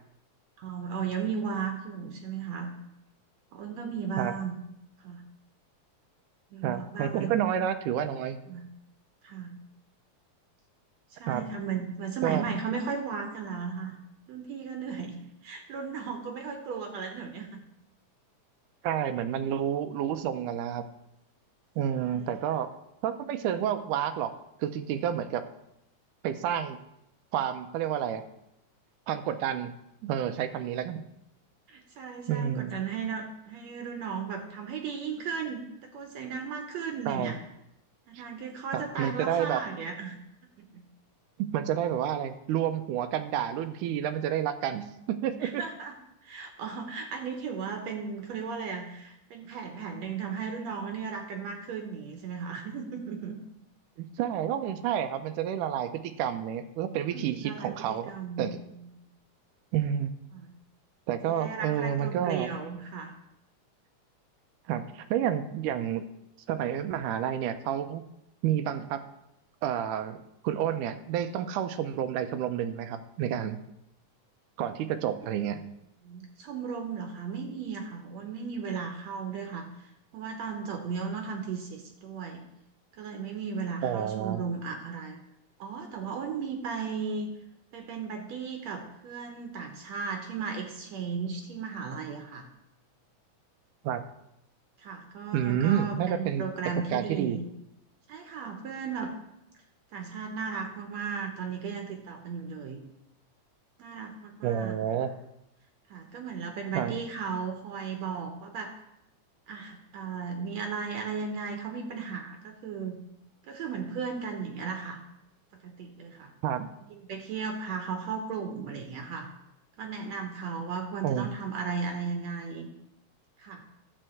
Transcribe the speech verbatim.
อ๋ออ๋อยังมีวากอยู่ใช่ไหมคะของอ้นก็มีบ้างครับค่ะมีครับวากบ้างแต่ของผมก็น้อยนะถือว่าน้อยค่ะใช่ครับค่ะเหมือนเหมือนสมัก็ยใหม่เขาไม่ค่อยวากกันแล้วนะคะรุ่นพี่ก็เหนื่อยรุ่นน้องก็ไม่ค่อยกลัวกันแล้วเดี๋ยวนี้ใช่เหมือนมันรู้รู้ทรงกันแล้วครับอืมใช่แต่ก็ค่ะก็ก็ไม่เชิงว่าวากหรอกคือจริงๆก็เหมือนกับไปสร้างความเขาเรียกว่าอะไรอะความกดดันเออใช้คำนี้แล้วกันใช่อืใช่กดดันมให้เราให้รุ่นน้องแบบทำให้ดียิ่งขึ้นตะโกนเสียงดังมากขึ้นอะไรเงี้ยใช่อาจารย์คือข้อจะแตครับมันกแล้วค่ะจะได้แบบ อย่างเงี้ย มันจะได้แบบว่าอะไรรวมหัวกันด่ารุ่นพี่แล้วมันจะได้รักกัน อ๋ออันนี้ถือว่าเป็นเขาเรียกว่าอะไรอ่ะเป็นแผนแผนหนึ่งทำให้รุ่นน้องเนี่ยรักกันมากขึ้นอย่างนี้ใช่ไหมคะ ใช่ก็คงใช่ครับมันจะได้ละลายพฤติกรรมเนี่ยก็เป็นวิธีคิดละลายของเขาพฤติกรรมแต่อืมค่ะแต่ก็จะได้เออรักกันกลมันก็มเกลียวค่ะครับแล้วอย่างอย่างสมัยมหาลัยเนี่ยเขามีบังคับเอ่อคุณอ้นเนี่ยได้ต้องเข้าชมรมใดชมรมหนึ่งไหมครับในการก่อนที่จะจบอะไรเงี้ยชมรมเหรอคะไม่มีอะค่ะอ้วนไม่มีเวลาเข้าด้วยค่ะเพราะว่าตอนจบเนี่ยอ้วนต้องทำทีสิสด้วยก็เลยไม่มีเวลาอ๋เข้าชมรมออะไรอ๋อแต่ว่าอ้วนมีไปไปเป็นบัดดี้กับเพื่อนต่างชาติที่มา exchange ที่มหาลัยอะค่ะ ครับค่ะก็อืมก็เป็นน่าจะเป็นโปรแกรประสบมที่ดีการณ์ที่ดีใช่ค่ะเพื่อนแบบต่างชาติน่ารักมากๆตอนนี้ก็ยังติดต่อกันอยู่เลยน่ารักอ๋มากๆค่ะอค่ะก็เหมือนเราเป็นบัดดี้ครับเขาคอยบอกว่าแบบอ่ะเอ่อมีอะไรอะไรยังไงเขามีปัญหาก็คือก็คือเหมือนเพื่อนกันอย่างเงี้ยแหละค่ะปกติเลยค่ะครับไปกินไปเที่ยวพาเขาเข้ากลุ่มอะไรอย่างเงี้ยค่ะก็แนะนำเขาว่าควรจะต้องอ๋อ ทำอะไรอะไรยังไงค่ะ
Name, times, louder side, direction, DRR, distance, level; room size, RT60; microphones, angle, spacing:
voice 1, 0.6-2.7 3.5-4.5 5.0-5.2 6.5-7.3 8.5-8.7 9.2-9.6 11.1-14.0 14.3-15.2 15.4-17.6 22.0-22.4 31.7-37.4 38.1-40.2 40.6-40.8 45.4-46.0 46.2-53.4 57.1-58.5 58.8-58.9 60.3-60.5 61.2-63.1 76.0-82.4 82.9-85.2 85.6-87.3 87.7-92.5 94.8-97.4 98.1-99.1 99.9-102.8 103.8-104.8 105.9-108.7 109.5-113.0 113.5-115.0 115.6-116.3 116.9-119.3 119.8-122.7 123.4-123.6, right 6 dB, 65° right, 5 dB, 2.0 m, -36 dB
voice 2, 6.6-8.4 11.3-11.4 12.2-12.5 18.8-20.8 21.8-22.7 23.0-24.3 24.6-25.4 26.2-26.8 27.3-28.2 29.1-29.7 30.0-31.0 32.3-32.7 37.1-37.3 38.1-38.2 38.7-39.6 41.4-45.6 54.0-58.1 58.4-58.6 59.7-60.1 61.1-62.5 64.7-66.0 66.5-68.0 68.4-69.0 69.6-70.2 70.4-73.6 74.6-75.6 83.8-84.4 93.8-94.0 95.3-96.4 96.9-97.4 104.4-105.1 106.7-107.0 116.4-116.7 121.0-121.3, right 10 dB, 85° right, 9 dB, 2.2 m, -29 dB
12.0 x 4.5 x 7.7 m, 0.83 s
omnidirectional pair, 3.6 m